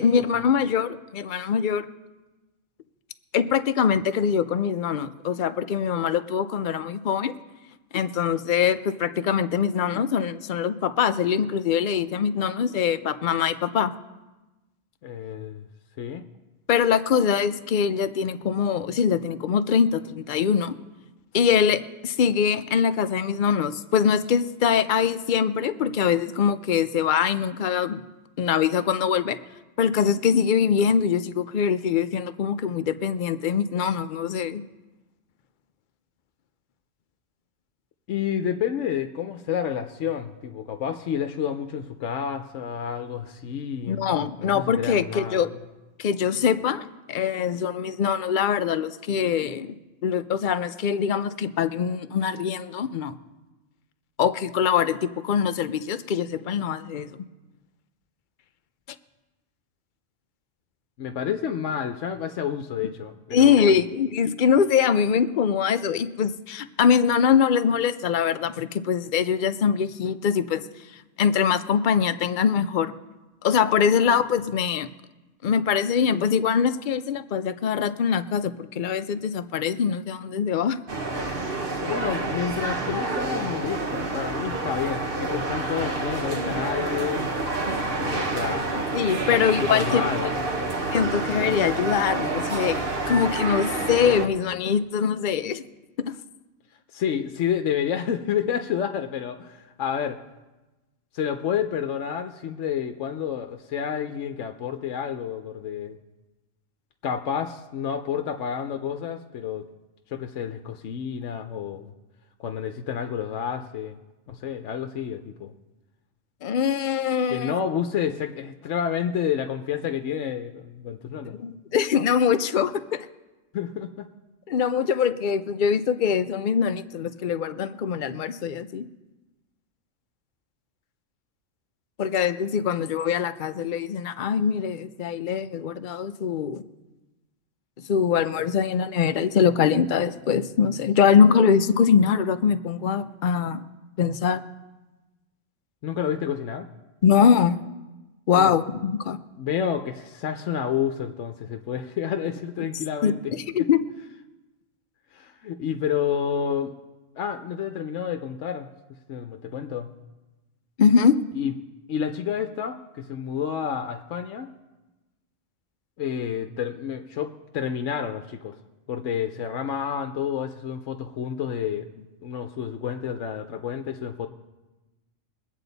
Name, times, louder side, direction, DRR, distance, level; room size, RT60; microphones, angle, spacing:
voice 1, 0.0-1.8 3.3-7.3 7.9-13.9 16.7-20.7 21.3-28.0 28.4-29.4 29.8-34.6 43.9-45.5 46.0-49.8 50.0-53.1 54.2-57.3 63.3-70.6 70.9-72.9 73.4-74.9 75.4-80.8 88.9-90.3 90.9-95.6 116.4-117.5 121.2-123.1 124.5-128.9 132.0-136.6 137.9-143.7 144.0-144.4 147.0-147.6 148.3-149.2 153.0-153.8 160.8-161.2, left 7 dB, 50° left, 11 dB, 0.6 m, -23 dB
voice 2, 15.0-15.7 16.0-16.2 38.1-45.6 61.0-63.8 73.8-74.2 76.1-76.2 81.8-87.3 87.6-88.7 89.2-90.7 96.9-100.2 101.1-106.0 107.0-109.7 110.1-111.9 112.4-114.0 114.3-115.5 117.3-121.4 123.5-124.1 145.8-146.7 148.4-148.6 149.4-153.3 155.1-156.7 157.2-158.7 159.1-159.9 161.3-161.5 161.9-164.5 166.0-168.6 168.9-174.3, left 8 dB, 70° left, 7 dB, 1.0 m, -29 dB
sound 1, 80.9-94.3, right 2 dB, 45° right, 1.3 m, -28 dB
22.5 x 8.4 x 4.0 m, 1.1 s
omnidirectional pair, 1.3 m